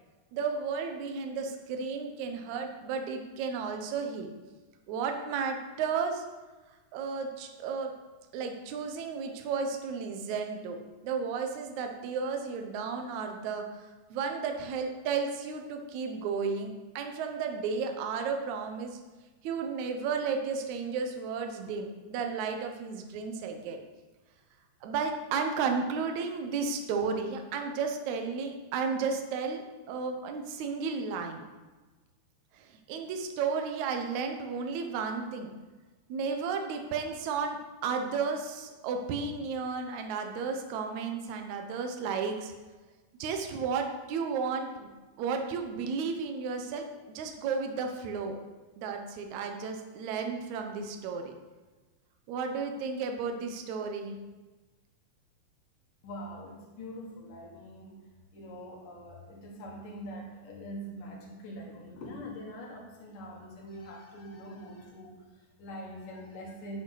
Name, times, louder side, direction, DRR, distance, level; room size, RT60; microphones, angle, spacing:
voice 1, 0.3-4.3 4.9-6.2 6.9-7.9 8.3-10.8 11.0-19.0 19.4-23.8 24.8-31.4 32.5-35.5 36.1-42.5 43.2-44.9 45.2-46.9 47.1-48.4 48.8-51.3 52.3-54.2, right 5 dB, 70° right, 4 dB, 1.8 m, -33 dB
voice 2, 56.0-66.8, equal, 65° left, -1 dB, 2.8 m, -44 dB
11.0 x 7.0 x 4.0 m, 1.2 s
omnidirectional pair, 4.5 m